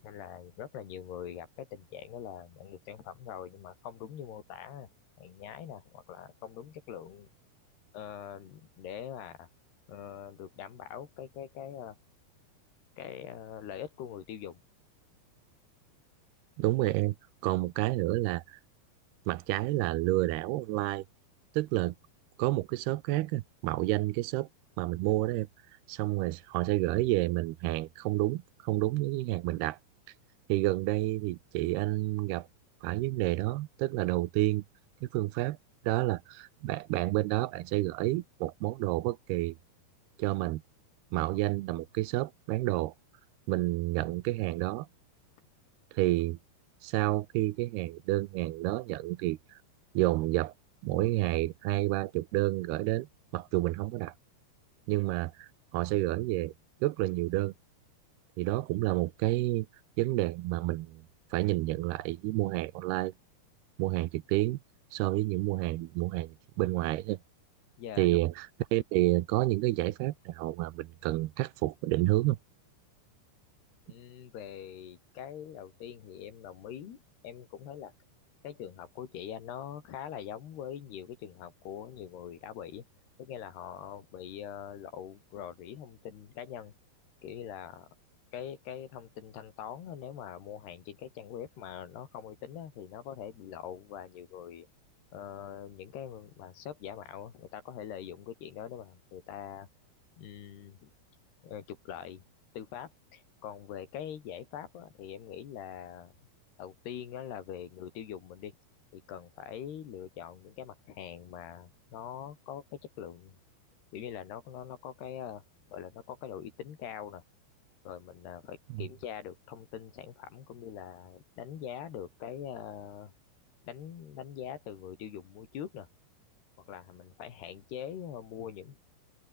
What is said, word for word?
Nên là rất là nhiều người gặp cái tình trạng đó là nhận được sản phẩm rồi nhưng mà không đúng như mô tả, hàng nhái nè, hoặc là không đúng chất lượng, ờ, để mà ờ, được đảm bảo cái cái cái ờ, cái ờ, lợi ích của người tiêu dùng. Đúng rồi em. Còn một cái nữa là mặt trái là lừa đảo online, tức là có một cái shop khác á, mạo danh cái shop mà mình mua đó em, xong rồi họ sẽ gửi về mình hàng không đúng không đúng với cái hàng mình đặt. Thì gần đây thì chị anh gặp phải vấn đề đó, tức là đầu tiên cái phương pháp đó là bạn bạn bên đó bạn sẽ gửi một món đồ bất kỳ cho mình, mạo danh là một cái shop bán đồ, mình nhận cái hàng đó. Thì sau khi cái hàng đơn hàng đó nhận thì dồn dập mỗi ngày hai ba chục đơn gửi đến, mặc dù mình không có đặt nhưng mà họ sẽ gửi về rất là nhiều đơn. Thì đó cũng là một cái vấn đề mà mình phải nhìn nhận lại với mua hàng online, mua hàng trực tuyến so với những mua hàng mua hàng bên ngoài thôi. Dạ Thì đúng. thế thì có những cái giải pháp nào mà mình cần khắc phục và định hướng không? Ừm, về cái đầu tiên thì em đồng ý, em cũng thấy là cái trường hợp của chị anh nó khá là giống với nhiều cái trường hợp của nhiều người đã bị, tức nghĩa là họ bị ờ, lộ rò rỉ thông tin cá nhân, kiểu như là cái cái thông tin thanh toán á, nếu mà mua hàng trên các trang web mà nó không uy tín á, thì nó có thể bị lộ, và nhiều người ờ, những cái mà shop giả mạo á, người ta có thể lợi dụng cái chuyện đó để mà người ta ừm, ờ, trục lợi tư pháp. Còn về cái giải pháp á, thì em nghĩ là đầu tiên đó là về người tiêu dùng mình đi, thì cần phải lựa chọn những cái mặt hàng mà nó có cái chất lượng, kiểu như là nó nó nó có cái ờ, gọi là nó có cái độ uy tín cao nè, rồi mình ờ, phải kiểm tra được thông tin sản phẩm, cũng như là đánh giá được cái ờ, đánh đánh giá từ người tiêu dùng mua trước nè, hoặc là mình phải hạn chế ờ, mua những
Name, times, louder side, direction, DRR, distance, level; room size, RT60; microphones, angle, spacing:
voice 1, 0.0-4.9 5.2-7.3 7.9-9.5 9.9-12.0 13.0-14.6 67.8-68.2 73.9-77.9 78.4-82.8 83.2-86.7 87.2-87.9 88.3-94.7 95.1-99.7 100.2-100.9 101.4-102.2 102.5-106.2 106.6-108.5 108.9-113.4 113.9-115.4 115.7-117.2 117.9-123.1 123.6-125.9 126.7-128.8, left 9 dB, 80° left, 4.6 m, -43 dB
voice 2, 16.6-17.2 17.4-18.6 19.3-21.0 21.5-21.9 22.4-24.5 24.8-25.5 25.9-29.8 30.5-32.5 32.8-34.6 35.0-35.6 35.8-39.6 40.2-40.6 41.1-42.9 43.5-44.9 45.9-46.4 46.8-49.4 49.9-50.5 50.8-53.1 53.3-54.1 54.9-56.5 56.8-57.5 58.4-59.7 60.0-61.1 61.3-63.1 63.8-64.6 64.9-67.2 68.0-68.5 68.7-72.4 118.7-118.8, right 18 dB, 85° right, 2.8 m, -29 dB
open air
omnidirectional pair, 4.6 m